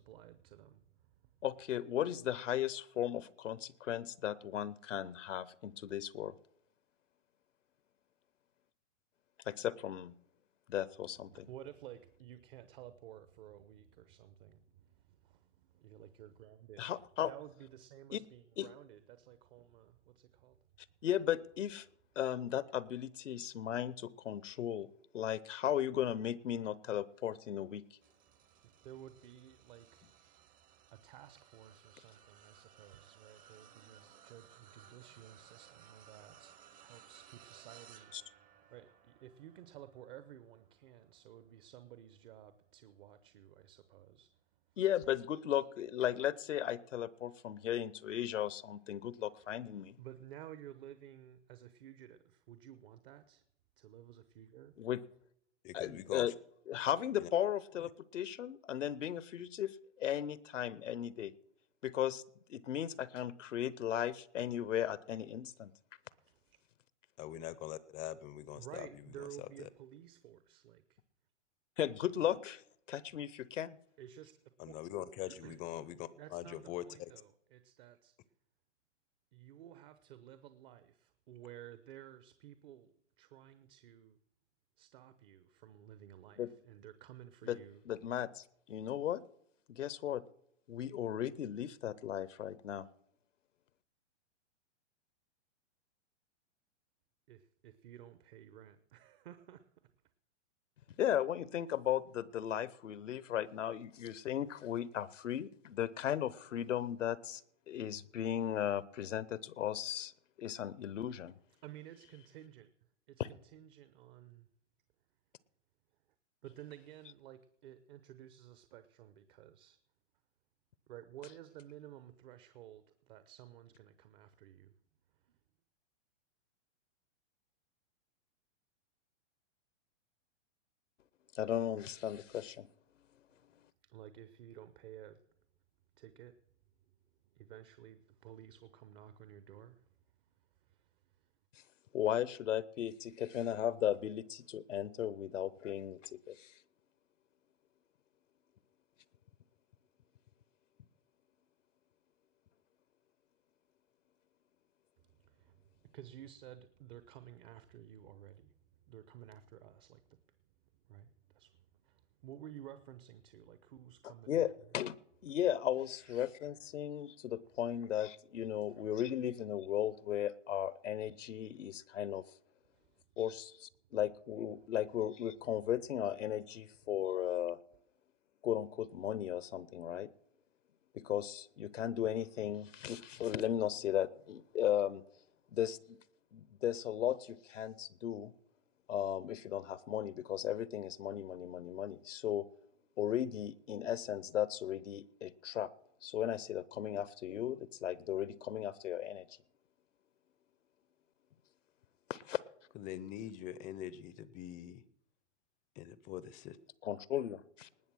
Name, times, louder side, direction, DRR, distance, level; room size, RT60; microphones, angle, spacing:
voice 1, 0.0-1.3 11.3-16.9 17.2-20.6 28.6-30.1 30.9-38.1 38.7-44.3 50.0-53.4 53.8-54.7 66.1-66.6 68.5-71.0 74.0-74.3 74.7-74.8 75.3-75.6 76.2-78.2 79.3-82.9 83.2-84.2 84.8-87.8 97.3-99.7 111.6-112.7 113.1-114.5 116.4-119.8 120.9-124.7 125.2-125.4 133.8-135.2 136.0-136.3 137.3-139.9 140.6-141.3 155.2-158.5 158.8-160.2 160.8-164.7 166.1-166.3 172.7-173.1 177.2-177.3, right 12 dB, 45° right, 12 dB, 1.0 m, -54 dB
voice 2, 1.4-6.3 9.5-10.1 10.7-11.5 16.8-17.3 18.1-18.2 18.6-18.7 21.0-21.9 22.2-24.9 25.1-27.8 38.1-38.2 44.8-50.0 54.8-55.0 55.7-56.3 56.7-61.3 61.8-62.2 62.5-65.7 71.8-72.6 72.9-73.8 86.4-86.5 87.5-87.6 87.9-89.2 89.7-90.2 90.7-92.9 101.0-107.4 107.7-110.1 110.4-111.3 113.2-113.3 131.3-132.7 141.9-146.6 164.0-165.0 165.2-172.2 173.2-177.6 178.4-180.1 180.9-185.0 185.5-186.0 186.3-188.3 188.9-192.5 193.0-195.7 196.0-199.4 202.1-202.4 206.8-207.7, left 11 dB, 80° left, 19 dB, 0.9 m, -36 dB
sound 1, 28.0-43.5 44.0-44.3 45.5-45.6, right 9 dB, 25° right, 0.8 m, -61 dB
voice 3, 55.6-56.3 57.2-57.3 67.2-69.7 74.6-77.1 202.8-204.8 205.8-206.6, left 13 dB, 20° left, 19 dB, 0.5 m, -44 dB
19.5 x 6.8 x 6.2 m, 0.73 s
hypercardioid pair, 130°, 37 cm